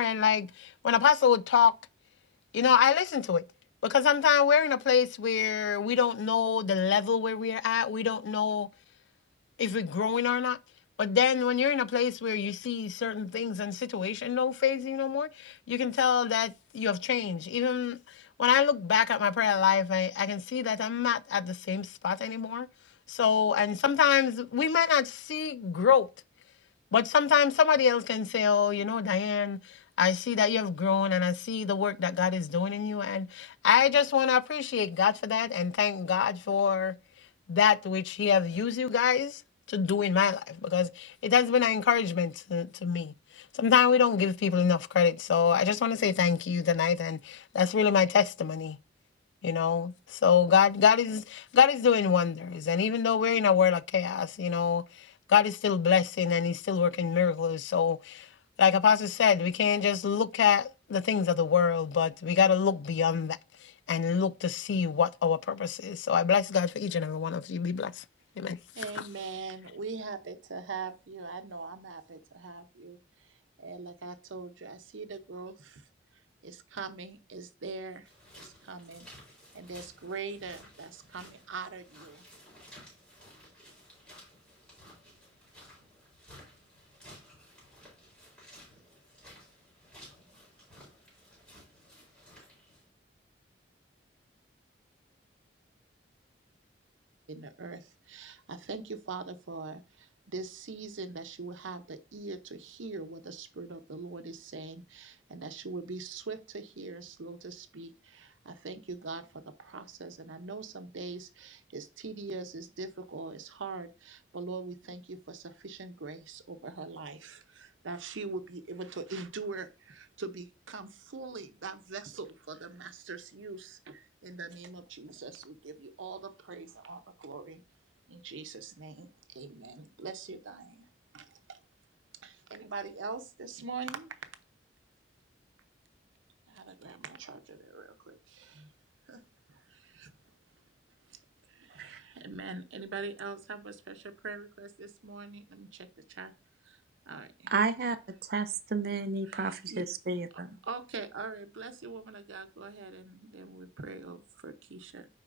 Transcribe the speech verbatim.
And like when Apostle would talk, you know, I listen to it. Because sometimes we're in a place where we don't know the level where we're at. We don't know if we're growing or not. But then when you're in a place where you see certain things and situation don't phase you no more, you can tell that you have changed. Even when I look back at my prayer life, I, I can see that I'm not at the same spot anymore. So, and sometimes we might not see growth, but sometimes somebody else can say, oh, you know, Diane, I see that you have grown and I see the work that God is doing in you. And I just want to appreciate God for that and thank God for that which he has used you guys to do in my life, because it has been an encouragement to, to me. Sometimes we don't give people enough credit. So I just want to say thank you tonight. And that's really my testimony, you know. So God, God is, God is doing wonders. And even though we're in a world of chaos, you know, God is still blessing and he's still working miracles. So like Apostle said, we can't just look at the things of the world, but we got to look beyond that and look to see what our purpose is. So I bless God for each and every one of you. Be blessed. Amen. Amen. We happy to have you. I know I'm happy to have you. And like I told you, I see the growth is coming, is there, is coming. And there's greater that's coming out of you. In the earth. I thank you, Father, for this season, that she will have the ear to hear what the Spirit of the Lord is saying, and that she will be swift to hear and slow to speak. I thank you, God, for the process. And I know some days it's tedious, it's difficult, it's hard, but Lord, we thank you for sufficient grace over her life, that she will be able to endure, to become fully that vessel for the Master's use. In the name of Jesus, we give you all the praise and all the glory. In Jesus' name, amen. Bless you, Diane. Anybody else this morning? I had to grab my charger there real quick. Amen. Anybody else have a special prayer request this morning? Let me check the chat. All right. I have a testimony, Prophetess Favor. Okay, all right. Bless you, woman of God. Go ahead and then we pray for Keisha.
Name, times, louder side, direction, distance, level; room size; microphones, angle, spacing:
voice 1, 0.0-1.7 2.5-3.4 3.8-8.7 9.6-10.6 11.0-18.0 18.4-22.7 23.1-26.1 26.9-29.6 30.0-37.0 37.5-39.4 39.7-43.1 43.5-48.8 49.4-54.8 55.3-58.3 58.6-63.4 63.9-68.0 68.4-68.6, left 7 dB, 70° left, 0.3 m, -25 dB
voice 2, 68.7-75.9 76.4-78.1 78.3-79.1 79.5-82.2 97.3-127.6 128.1-130.8 131.1-131.6 132.2-134.1 136.5-138.7 139.1-139.2 139.5-140.1 141.1-141.2 141.5-146.3 146.6-146.8 147.1-147.5 149.2-149.8 150.6-155.1, right 4 dB, 90° right, 0.8 m, -42 dB
sound 1, 78.0-92.9, equal, 5° left, 4.0 m, -55 dB
voice 3, 147.5-148.0 148.3-150.5, right 4 dB, 50° right, 0.5 m, -31 dB
9.7 x 4.3 x 2.6 m
head